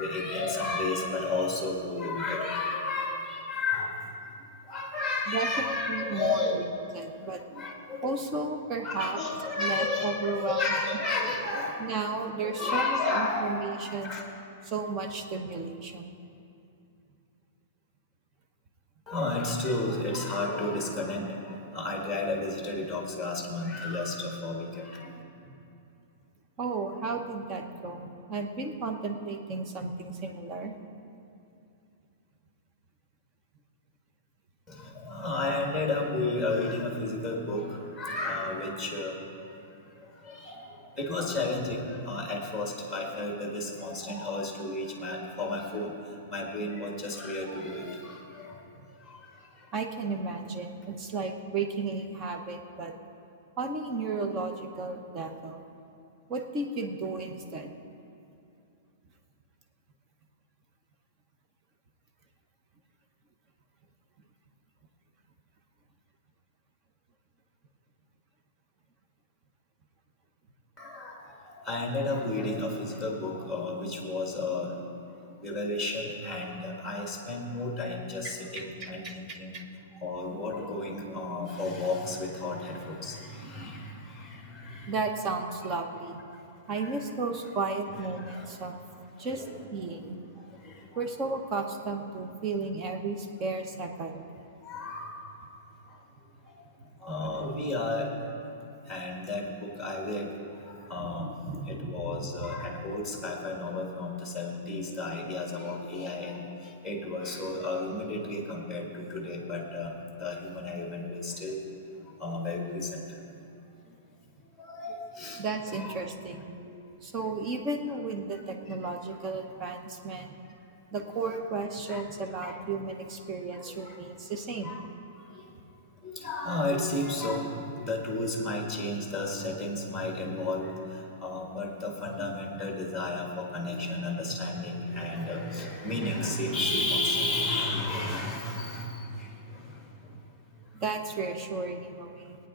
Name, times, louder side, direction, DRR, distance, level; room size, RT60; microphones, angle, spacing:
voice 1, 0.0-4.0 4.7-6.6 7.5-8.2 8.8-11.8 12.4-14.3 19.1-25.1 34.7-39.2 40.2-40.6 41.0-45.9 46.3-48.5 70.8-71.2 71.6-74.7 75.4-79.5 80.0-83.9 84.4-84.9 86.8-86.9 88.0-88.1 88.3-88.4 89.3-89.7 89.9-90.0 90.9-91.0 94.6-95.1 97.0-98.1 98.9-100.3 100.9-101.3 101.7-106.4 106.8-109.9 110.2-111.6 112.2-112.9 114.7-115.4 115.7-115.9 116.6-116.7 121.0-121.4 121.9-122.0 122.4-122.6 123.7-123.9 124.6-124.8 126.0-130.7 131.2-138.9, left 2 dB, ahead, 0 dB, 1.8 m, -32 dB
voice 2, 5.9-6.6 6.9-7.4 8.0-9.2 9.6-10.6 11.8-14.2 14.6-16.1 25.4-25.5 26.6-30.7 49.7-52.9 53.6-55.6 56.3-57.8 78.2-79.6 84.9-86.2 86.7-88.8 89.2-89.5 89.7-90.1 90.9-94.2 101.0-102.5 115.4-116.5 117.0-120.4 120.9-124.7 140.7-142.4, right 3 dB, 25° right, 5 dB, 0.8 m, -34 dB
19.0 x 9.3 x 3.8 m, 2.6 s
supercardioid pair, 170°, 0 cm